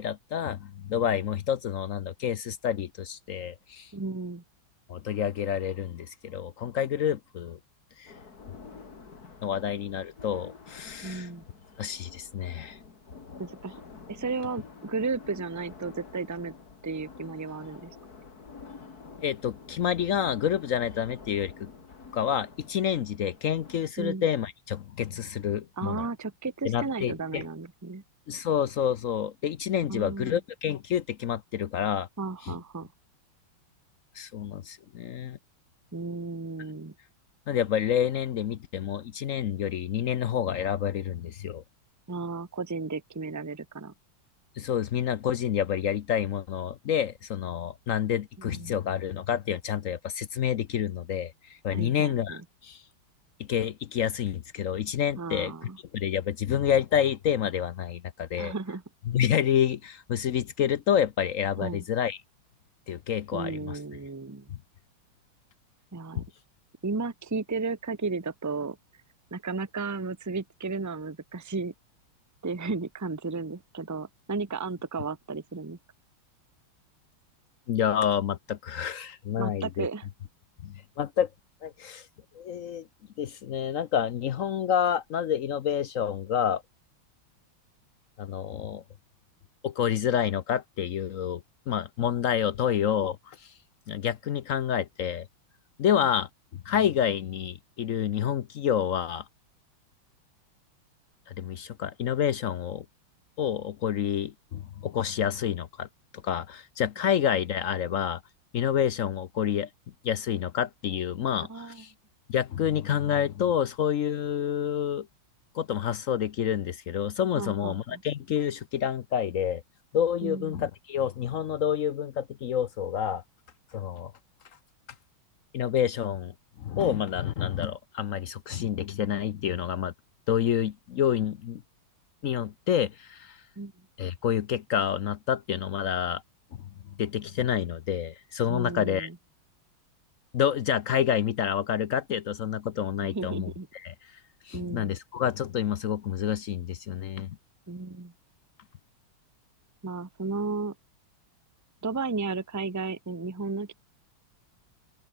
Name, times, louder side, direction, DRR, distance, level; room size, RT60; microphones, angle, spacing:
voice 1, 0.0-3.9 4.9-7.6 8.0-8.1 9.4-11.3 11.8-12.8 19.2-21.7 22.1-26.1 26.6-27.4 28.3-32.1 32.5-32.6 34.1-35.4 37.5-41.6 44.6-52.8 53.4-55.5 55.9-58.5 59.1-62.2 62.9-63.8 66.2-66.3 77.7-79.9 80.6-81.3 81.6-82.1 82.4-82.8 83.2-86.6 88.2-88.8 89.6-93.5 93.9-95.3 95.8-96.3 96.7-99.2 101.3-102.8 103.4-105.9 106.2-108.2 108.5-109.7 110.0-111.9 112.3-115.1 115.5-119.6 119.9-123.2 123.7-124.1 125.5-126.3 126.6-129.9 130.3-131.6 132.2-133.4 134.0-136.2 137.0-139.1 140.3-143.5 143.8-143.9 144.5-147.3, left 9 dB, 70° left, 0.7 m, -28 dB
voice 2, 3.9-4.4 11.0-11.4 13.4-13.7 14.1-16.5 16.8-17.9 24.0-24.3 25.8-28.0 29.9-30.4 32.2-32.9 35.9-36.9 42.1-43.9 48.4-48.7 51.7-52.4 55.2-55.8 58.4-58.8 61.6-61.8 63.3-64.5 65.9-66.2 66.8-68.8 69.3-71.7 72.4-75.8 79.4-80.1 111.5-111.8 117.3-118.0 120.2-120.6 133.6-133.7 138.5-139.2 143.0-143.7 144.5-144.9 147.7-148.1 149.8-150.7 151.8-153.7, right 4 dB, 10° right, 0.8 m, -34 dB
sound 1, 8.1-23.8, left 5 dB, 45° left, 3.0 m, -48 dB
open air
omnidirectional pair, 2.2 m